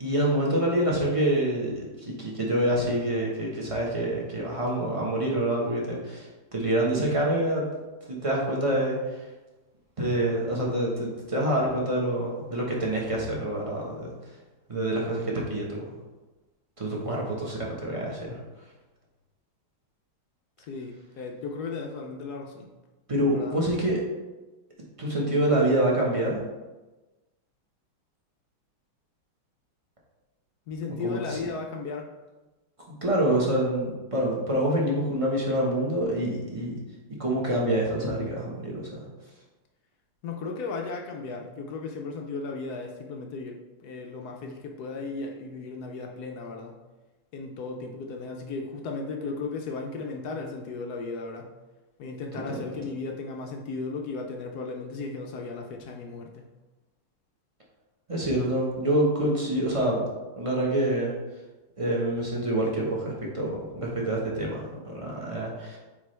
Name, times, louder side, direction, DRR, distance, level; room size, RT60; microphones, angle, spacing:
voice 1, 0.0-7.6 8.1-9.0 10.0-14.1 14.7-15.8 16.8-18.4 23.1-24.0 25.0-26.4 31.0-31.4 33.0-36.8 37.2-38.9 52.3-52.8 58.1-60.1 60.3-61.1 61.8-65.8, right 1 dB, 25° right, -3 dB, 0.8 m, -26 dB
voice 2, 20.7-22.7 23.3-23.6 30.7-32.1 40.2-46.8 47.3-51.5 52.0-56.5, left 3 dB, 70° left, 1 dB, 0.9 m, -35 dB
8.6 x 3.7 x 3.3 m, 1.2 s
omnidirectional pair, 2.3 m